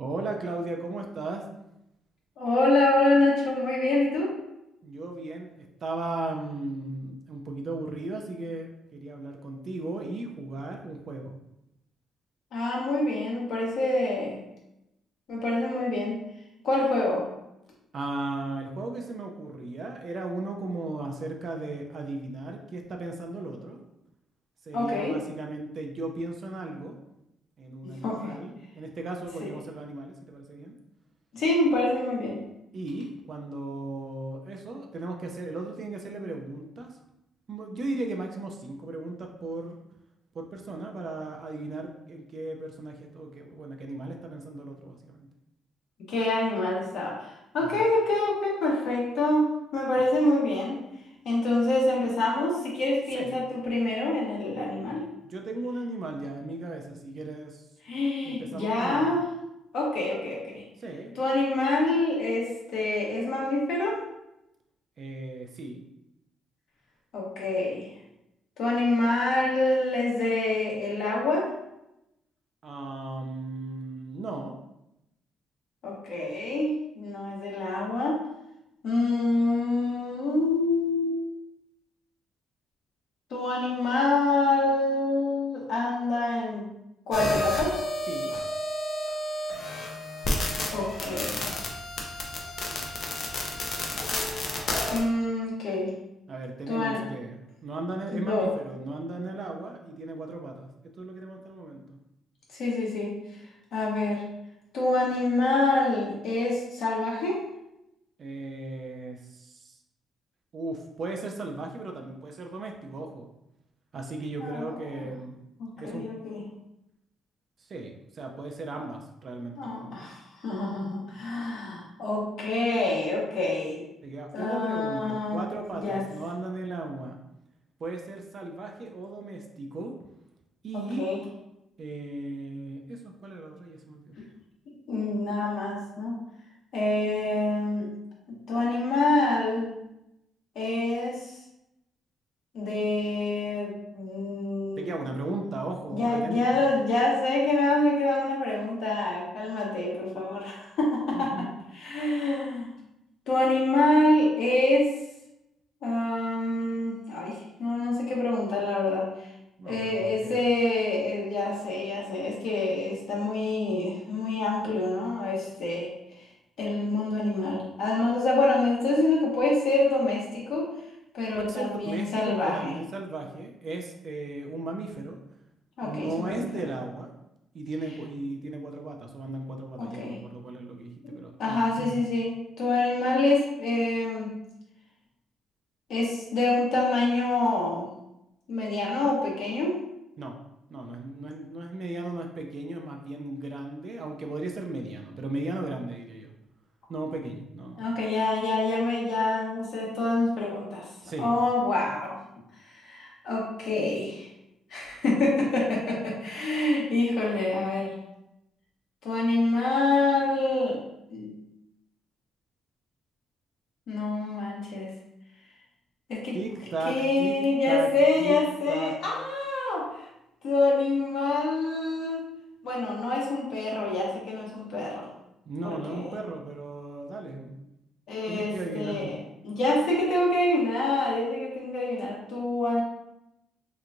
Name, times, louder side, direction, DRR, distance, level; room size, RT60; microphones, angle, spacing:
voice 1, 0.0-1.4 4.8-11.4 17.9-23.8 24.6-27.0 27.6-30.7 32.7-36.9 37.5-39.8 40.3-45.3 47.6-47.8 53.1-53.4 55.2-57.6 58.2-59.2 60.8-61.2 65.0-65.8 72.6-74.6 88.1-88.3 96.3-100.7 101.0-102.0 108.2-109.8 110.5-113.3 113.9-115.4 115.8-116.1 117.7-120.1 121.1-121.3 124.0-127.2 127.8-129.9 130.6-131.0 131.8-134.2 144.8-146.7 151.1-151.5 159.6-160.4 171.3-175.2 175.8-177.1 177.5-182.0 190.2-190.4 190.7-196.3 196.9-197.8 201.0-201.3 216.3-217.4 217.7-217.9 218.2-218.4 218.7-218.9 225.5-227.6 228.3-229.1, right 2 dB, 40° right, 2 dB, 0.4 m, -36 dB
voice 2, 2.4-4.3 12.5-14.4 15.3-16.2 16.6-17.2 24.7-25.2 27.8-28.3 29.4-29.5 31.3-32.4 46.1-47.3 47.5-49.5 49.7-50.8 51.2-55.0 57.8-59.2 59.7-60.6 61.2-62.4 62.7-64.0 67.1-67.8 68.6-71.5 75.8-78.2 78.8-81.2 83.3-86.7 87.1-87.7 90.7-91.6 94.9-95.9 96.7-97.0 98.1-98.5 102.5-103.1 103.7-104.2 104.7-107.4 114.4-115.1 115.6-116.4 119.6-123.8 124.3-125.4 125.7-126.1 131.0-131.2 134.9-136.1 136.7-137.9 138.3-139.8 140.5-141.3 142.5-144.9 145.9-151.3 151.8-152.7 153.3-154.9 155.8-159.3 159.7-165.9 166.6-170.6 171.1-172.7 175.8-176.5 179.8-180.2 181.0-184.3 185.9-187.9 188.5-189.8 197.8-200.8 201.2-202.2 202.7-204.3 204.7-207.9 209.0-210.8 211.1-211.4 213.9-214.9 216.1-216.3 216.9-220.0 220.4-222.2 222.6-225.1 225.6-226.2 228.1-229.1 229.4-232.8, left 2 dB, 65° left, -3 dB, 1.0 m, -26 dB
sound 1, 87.1-95.0, left 1 dB, 45° left, 0.5 m, -31 dB
3.3 x 2.9 x 2.5 m, 0.86 s
cardioid pair, 165°, 0 cm